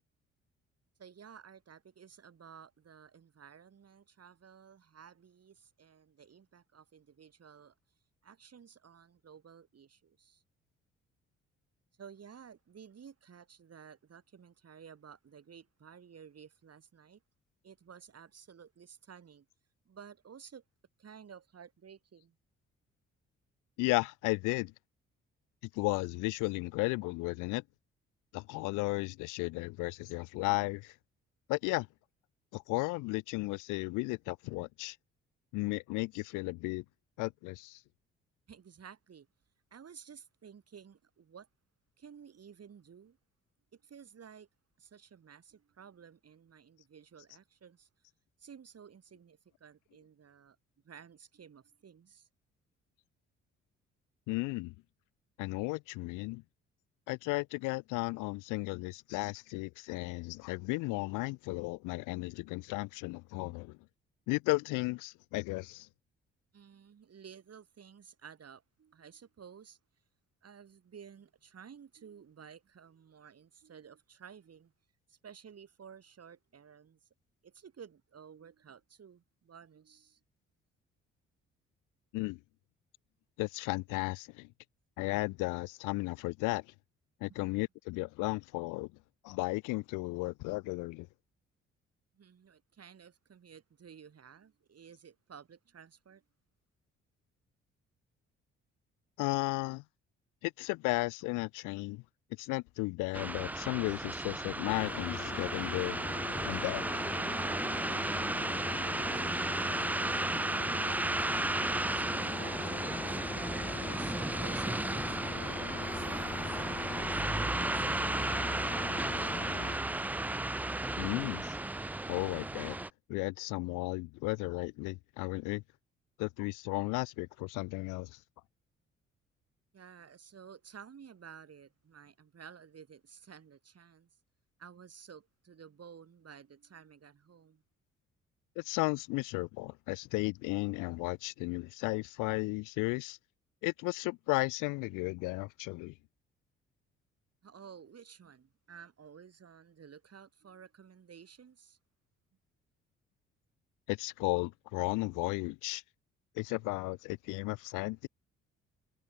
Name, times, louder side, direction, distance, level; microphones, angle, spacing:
voice 1, 1.0-7.7 8.2-10.4 12.0-17.2 17.6-19.5 19.8-20.6 21.0-22.4 38.5-39.3 39.7-41.5 42.0-43.2 43.7-44.5 44.8-47.9 48.4-50.6 50.8-52.3 66.5-69.8 70.4-74.7 75.1-77.0 77.4-80.2 87.3-87.4 92.1-96.2 108.4-110.1 110.5-118.6 129.7-134.1 134.6-137.6 147.4-151.8, right 7 dB, 45° right, 6.4 m, -54 dB
voice 2, 23.8-24.7 25.7-27.6 28.3-30.9 31.5-31.9 32.5-35.0 35.5-36.8 37.2-37.8 54.3-54.7 55.4-56.4 57.1-63.8 64.3-65.9 82.1-82.4 83.4-84.5 85.0-86.6 87.2-88.9 89.2-91.1 99.2-99.8 100.4-102.0 102.4-106.0 106.5-106.8 121.0-121.5 122.1-122.8 123.1-125.6 126.2-128.2 138.6-143.2 143.6-145.9 153.9-155.8 156.4-158.1, left 24 dB, 60° left, 0.6 m, -34 dB
sound 1, 103.1-122.9, right 2 dB, 5° right, 0.4 m, -34 dB
sound 2, 104.6-119.8, left 6 dB, 25° left, 0.9 m, -42 dB
figure-of-eight pair, 45°, 35 cm